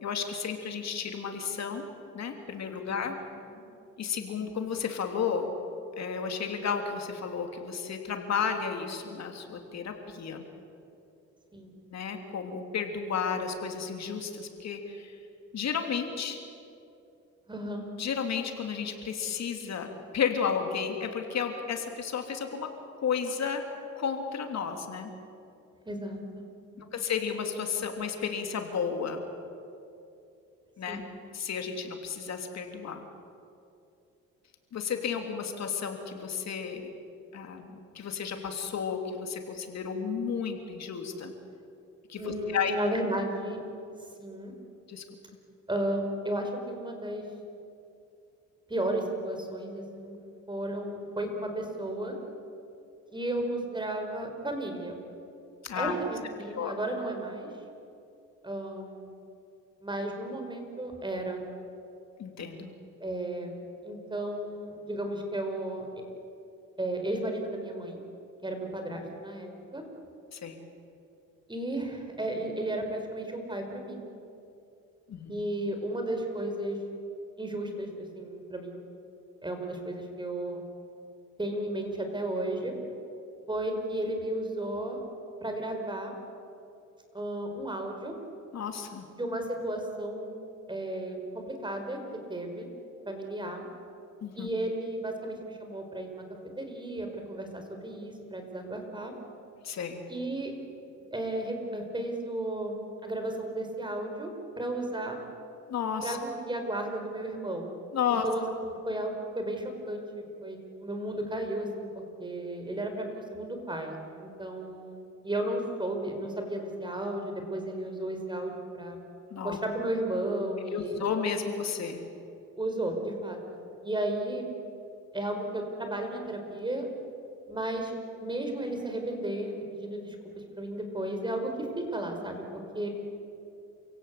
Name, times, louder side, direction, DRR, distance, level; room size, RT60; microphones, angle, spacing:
voice 1, 0.0-1.9 2.1-3.1 4.0-5.5 6.0-10.4 11.9-15.2 15.5-16.4 18.0-22.7 23.0-23.6 23.9-25.1 26.8-29.2 30.8-31.0 31.3-33.0 34.7-36.9 37.3-41.3 42.1-42.7 44.9-45.0 55.6-56.0 56.5-56.7 62.2-62.7 70.3-70.6 75.1-75.4 88.5-89.1 94.2-94.5 99.6-100.0 105.7-106.2 107.9-108.3 119.3-119.6 120.7-122.0, left 6 dB, 60° left, 5 dB, 3.1 m, -32 dB
voice 2, 17.5-17.9 25.8-26.4 26.7-27.0 30.9-31.1 42.2-43.6 44.2-44.5 45.7-47.2 48.7-50.2 50.5-52.1 53.1-55.0 55.7-57.5 58.4-59.1 59.8-61.4 63.0-65.9 66.8-68.0 68.4-69.8 71.5-74.1 75.3-76.8 77.4-78.8 79.4-80.6 81.4-82.8 83.5-85.0 85.4-86.1 87.1-88.1 89.2-90.4 90.7-92.0 92.3-92.7 93.1-93.6 94.3-96.2 96.6-99.1 100.1-100.5 101.1-102.8 103.0-105.2 106.0-107.7 108.2-119.0 119.4-121.0 122.6-124.4 125.1-126.9 127.5-130.2 130.6-132.9, right 1 dB, 15° right, 4 dB, 5.0 m, -34 dB
28.5 x 16.5 x 8.4 m, 2.6 s
cardioid pair, 90°, 30 cm